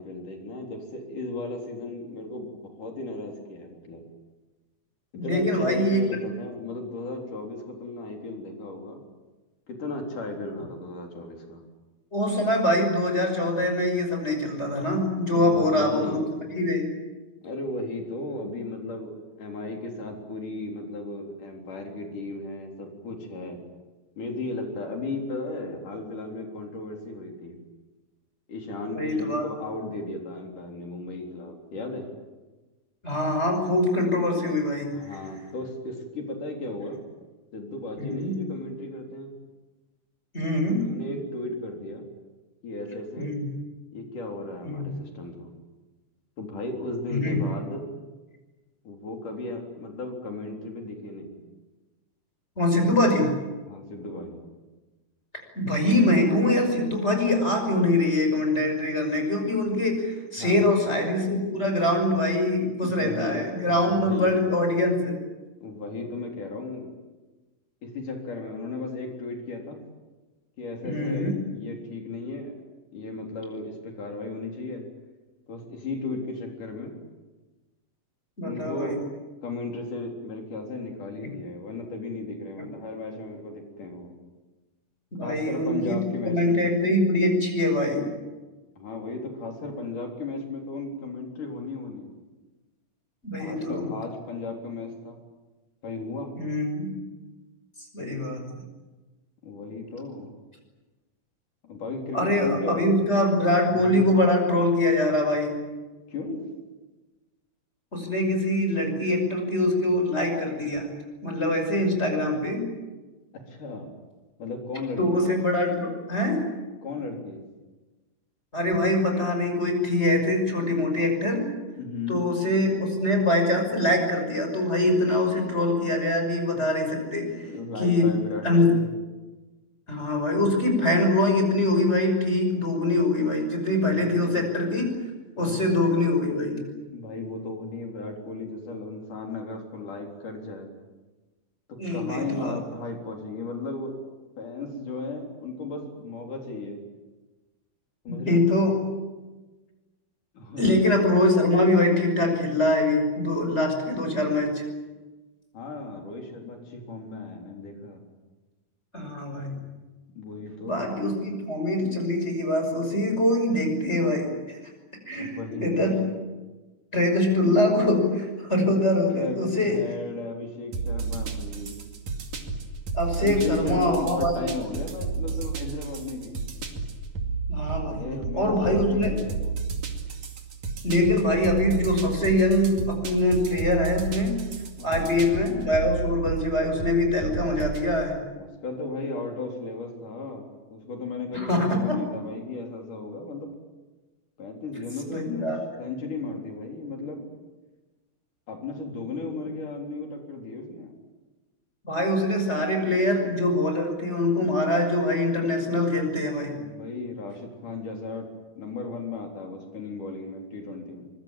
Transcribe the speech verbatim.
देखना, जब से इस वाला सीजन मेरे को बहुत ही नाराज किया है। मतलब इतना लेकिन अच्छा भाई आईपीएल एक होता था, मतलब दो हज़ार चौबीस का तुमने आईपीएल देखा होगा, कितना अच्छा आईपीएल रहा था दो हज़ार चौबीस का। उस समय भाई दो हज़ार चौदह में ये सब नहीं चलता था ना, जो अब हो हाँ रहा है वो तो वही, हम समझ ही गए। अरे वही तो, अभी मतलब एमआई के साथ पूरी मतलब एम्पायर की टीम है, सब कुछ है। मुझे तो ये लगता है, अभी पता है हाल फिलहाल में कंट्रोवर्सी हुई थी, ईशान वही तो किशन को बात। आउट दे दिया था एम्पायर ने मुंबई के खिलाफ, याद है? हाँ हाँ, खूब कंट्रोवर्सी हुई भाई। हाँ तो इस- इसकी पता है क्या हुआ, सिद्धू पाजी नहीं है हम्म जो कमेंट्री करते हैं, हम्म उन्होंने एक ट्वीट कर दिया कि ऐसे ऐसे हम्म ये क्या हो रहा है हमारे हम्म सिस्टम में। तो भाई उस दिन के हम्म। बाद वो कभी आ, मतलब कमेंट्री में दिखे नहीं। कौन, सिद्धू बाजी? हाँ सिद्धू पाजी। वही मैं कहूँ यार, सिद्धू बाजी आ क्यों नहीं रही है कमेंटेटरी करने, क्योंकि उनके शेर हाँ और शायरी से पूरा ग्राउंड भाई खुश वही रहता है, ग्राउंड वही वर्ल्ड ऑडियंस। वही तो मैं कह रहा हूँ, इसी चक्कर में उन्होंने बस एक ट्वीट किया था कि ऐसे ऐसे हम्म ये ठीक नहीं है, ये मतलब इस पे कार्रवाई होनी चाहिए। तो बस इसी ट्वीट के चक्कर में बताओ उनको भाई। कमेंट्री से मेरे ख्याल से निकाल ही दिया है, वरना तभी नहीं दिख रहे, वरना हर मैच में मेरे को दिखते हैं वो, भाई खासकर उनकी पंजाब के मैच में। कमेंटेटरी बड़ी अच्छी है भाई। हाँ वही तो, खासकर पंजाब के मैच में तो उनकी कमेंट्री होनी होनी है। वही आज तो। का आज पंजाब का मैच था, कहीं हुआ? हम्म सही बात है। वही तो। और बाकी क्रिकेट अरे देखते हो? अभी उसका विराट कोहली को बड़ा ट्रोल किया जा रहा भाई। क्यों? उसने किसी लड़की एक्टर थी उसको लाइक कर दिया, मतलब ऐसे इंस्टाग्राम पे। अच्छा, मतलब कौन तो लड़की? उसे बड़ा है। कौन लड़की? अरे भाई पता नहीं, कोई थी ऐसे छोटी मोटी एक्टर। हम्म। तो उसे उसने बाय चांस लाइक कर दिया, तो भाई इतना उसे ट्रोल किया गया कि बता नहीं सकते। लाइक कि बाय विराट कोहली। अन- हाँ भाई, उसकी फैन फॉलोइंग इतनी होगी भाई, ठीक दोगुनी होगी भाई, जितनी पहले थी उस एक्टर की उससे दोगुनी होगी भाई। भाई वो तो होनी है, विराट कोहली जैसा इंसान अगर उसको लाइक कर जाए तो हम्म, कहाँ वही ही तो बात। हाई हाई पहुंचेंगे, मतलब फैंस जो है उनको बस मौका चाहिए, समझ रहे ये हो? तो। हाँ लेकिन अब रोहित शर्मा भी भाई ठीक ठाक खेल रहा है अभी, दो लास्ट के दो चार मैच। हाँ रोहित शर्मा अच्छी फॉर्म में आया है, मैंने देखा। हाँ भाई। वही तो। बाकी उसकी फॉर्म ही तो चलनी चाहिए, बस उसी को ही देखते हैं भाई। वही इधर वही। ट्रेविस टुल्ला को और उधर उधर ट्रेविस उसे। हेड, अभिषेक शर्मा भाई। अभिषेक अभिषेक शर्मा, शर्मा को हाँ बहुत भाई। टाइम हो गया था मतलब हैदराबाद में भी, हाँ भाई, मेरे मेरे और को भाई अच्छा उसने। लगता है वो। लेकिन भाई अभी जो सबसे यंग अपने प्लेयर है उसमें हाँ हाँ। आईपीएल में, वैभव सूर्यवंशी भाई, उसने भी तहलका मचा दिया है। उसका तो भाई आउट ऑफ सिलेबस था, उसको तो मैंने कभी सोचा भी नहीं था भाई कि ऐसा ऐसा होगा, मतलब पैंतीस गेंदों पे सही उसने बात। सेंचुरी मार दी भाई, मतलब अपने से दोगुने उम्र के आदमी को टक्कर दी है उसने। भाई उसने सारे प्लेयर जो बॉलर थे उनको मारा है, जो भाई इंटरनेशनल खेलते हैं भाई। भाई राशिद खान जैसा नंबर वन में आता है वो स्पिनिंग बॉलिंग में टी ट्वेंटी में।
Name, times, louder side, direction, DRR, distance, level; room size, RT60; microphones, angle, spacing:
voice 1, 0.0-4.0 5.1-9.0 9.7-11.6 15.3-16.3 17.4-23.6 24.2-27.6 28.5-32.1 34.9-37.0 37.5-39.3 40.6-42.0 42.6-43.3 43.9-45.5 46.4-47.8 48.8-51.4 52.8-53.2 53.7-54.5 60.4-60.8 62.8-64.4 65.6-66.9 67.8-69.8 70.6-72.6 72.9-74.8 75.5-77.0 78.4-79.0 79.4-84.1 85.2-86.6 88.8-92.2 93.4-95.2 95.8-96.3 99.4-100.3 101.6-103.0 103.7-104.0 106.1-106.5 113.3-113.9 114.4-115.3 116.8-117.4 121.7-122.3 127.4-128.9 134.0-134.5 135.4-135.7 136.9-140.7 141.7-144.0 144.4-146.8 148.0-148.5 150.3-150.6 155.5-158.0 160.1-160.9 165.1-166.1 169.1-171.8 173.2-176.4 177.8-179.6 184.8-185.3 188.3-193.5 194.4-195.5 195.8-197.3 198.5-201.0 206.6-208.3 208.5-211.1, left 3 dB, 65° left, 2 dB, 5.2 m, -35 dB
voice 2, 5.2-6.0 12.1-16.2 16.5-16.9 28.9-29.5 33.0-34.9 38.0-38.4 40.3-40.8 43.2-43.5 44.6-44.9 47.1-47.4 52.6-53.3 55.5-65.1 70.8-71.4 78.4-79.0 85.1-88.0 93.2-93.9 96.4-96.9 97.9-98.5 102.1-105.5 107.9-110.9 111.2-112.6 115.0-116.4 118.5-121.5 122.1-127.5 127.8-128.1 128.4-128.7 129.9-134.9 135.4-136.6 141.8-142.5 148.1-148.8 150.6-154.6 158.9-159.6 160.6-164.6 165.1-166.0 166.9-169.8 172.9-174.3 177.5-178.1 178.3-179.1 180.8-184.4 184.8-188.2 191.3-192.0 195.1-195.6 201.8-206.6, left 1 dB, 15° left, 3 dB, 6.1 m, -24 dB
sound 1, 170.7-187.9, right 4 dB, 55° right, 3.7 m, -32 dB
24.5 x 23.5 x 9.0 m, 1.2 s
omnidirectional pair, 4.0 m